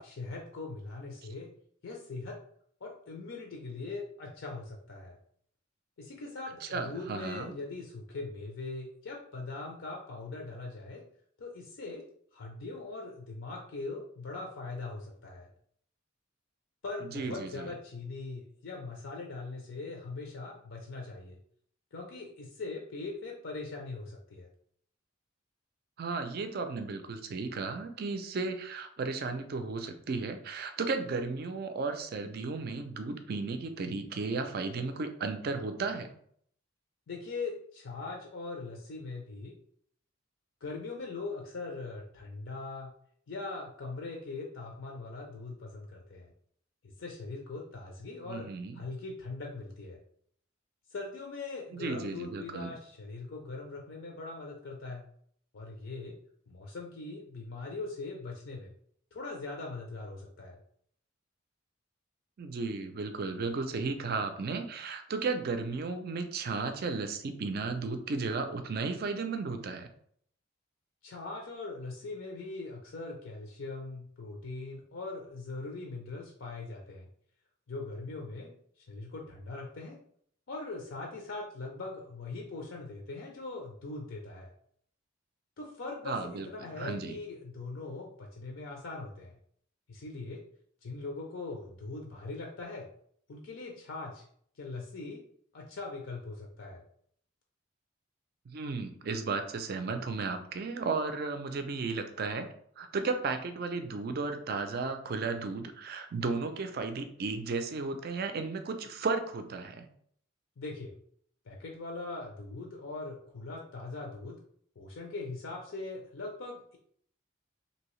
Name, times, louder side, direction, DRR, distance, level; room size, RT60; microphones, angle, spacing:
voice 1, 0.0-1.5 1.8-2.4 2.8-5.2 6.0-11.0 11.4-12.0 12.3-15.5 16.8-21.4 21.9-24.5 37.1-39.5 40.6-42.9 43.3-46.3 46.8-48.5 48.7-50.0 50.9-55.0 55.5-56.2 56.5-58.7 59.1-60.6 71.0-77.1 77.7-78.5 78.9-80.0 80.5-84.5 85.6-89.3 89.9-90.4 90.8-92.9 93.3-94.2 94.6-95.2 95.5-96.8 110.6-111.0 111.5-114.4 114.8-116.8, left 3 dB, 65° left, 0 dB, 0.5 m, -41 dB
voice 2, 6.6-7.5 17.1-17.7 26.0-36.1 48.2-48.8 51.7-52.7 62.4-69.9 86.0-87.2 98.5-102.5 102.8-109.9, right 4 dB, 50° right, 7 dB, 0.4 m, -34 dB
2.7 x 2.7 x 3.1 m, 0.63 s
head